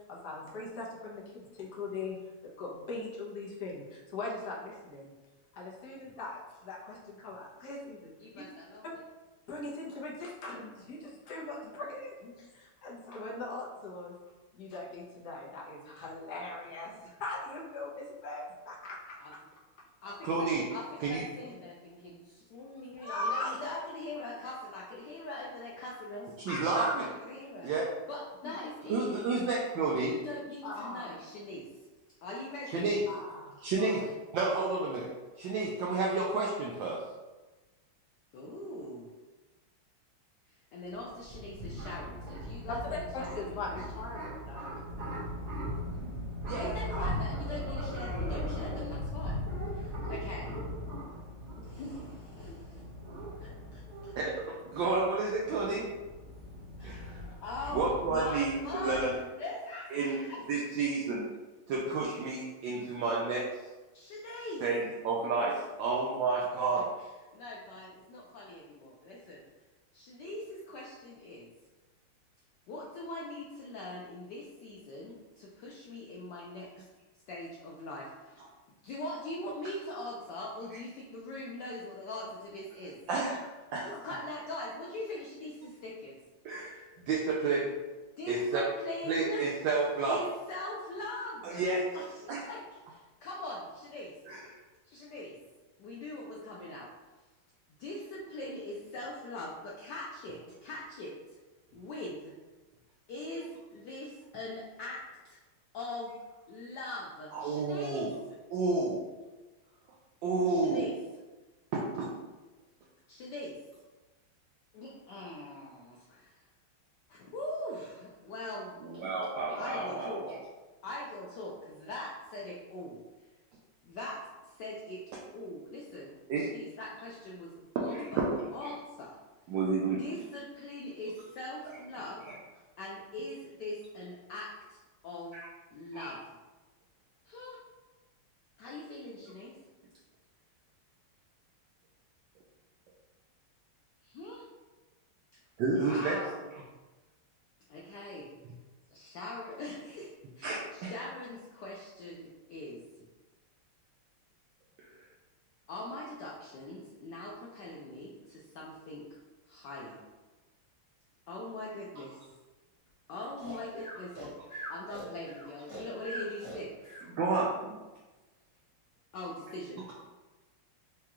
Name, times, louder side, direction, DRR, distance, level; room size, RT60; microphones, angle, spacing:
voice 1, 0.1-5.1 5.5-8.1 9.5-14.2 14.5-19.2 21.4-21.5 23.0-23.6 26.5-26.9 28.4-28.5 30.6-31.1 33.1-34.1 42.7-43.0 43.3-44.8, left 2 dB, 60° left, -3 dB, 1.1 m, -40 dB
voice 2, 8.2-8.8 19.2-19.3 20.0-26.3 27.0-27.7 28.1-29.1 29.9-31.7 32.2-32.9 38.3-39.1 40.5-43.6 46.6-49.4 49.7-50.5 51.6-52.9 53.4-54.1 56.8-57.0 57.4-60.4 63.9-64.9 66.3-66.4 67.0-67.1 67.3-69.4 69.9-71.5 72.7-76.7 77.3-83.0 83.8-86.2 88.2-89.4 90.0-91.6 91.9-94.1 94.8-95.4 95.8-96.9 97.8-101.1 101.7-102.3 103.1-105.4 105.7-106.1 106.5-108.1 110.5-111.0 113.1-113.6 114.7-116.4 117.1-118.9 119.5-120.2 120.8-123.0 123.8-125.0 125.3-127.5 127.8-128.1 128.5-129.2 130.0-132.2 132.8-135.3 135.7-136.2 137.2-137.6 138.6-139.6 144.0-144.5 145.7-146.4 147.7-148.4 148.9-150.1 150.4-152.8 155.7-159.2 159.5-160.0 161.3-162.2 163.1-164.3 164.7-166.7 169.1-169.8, left 1 dB, 90° left, -3 dB, 0.9 m, -42 dB
voice 3, 20.2-20.6 21.0-21.2 26.4-27.0 27.6-27.9 28.9-30.1 32.7-33.0 33.6-34.0 34.3-35.1 35.4-37.0 45.9-46.1 46.4-46.7 54.1-55.9 56.8-57.3 57.7-59.2 59.9-60.2 60.5-61.3 61.7-63.7 64.6-66.9 83.1-83.9 86.4-87.7 88.3-88.6 89.1-90.2 91.4-91.8 92.3-92.4 94.3-94.4 107.3-108.1 108.5-109.0 110.2-110.9 111.7-112.1 118.8-120.4 126.3-126.5 127.8-128.0 128.3-128.4 129.5-130.0 132.2-132.4 135.3-135.5 135.9-136.1 145.6-146.2 150.4-150.9 154.8-155.0 167.1-167.8, right 3 dB, 75° right, -3 dB, 1.1 m, -31 dB
sound 1, 40.9-59.0, left 1 dB, 45° right, 1.4 m, -39 dB
Breathing, 163.4-167.1, right 1 dB, 30° left, 0.6 m, -42 dB
4.8 x 2.3 x 2.9 m, 1.2 s
omnidirectional pair, 2.4 m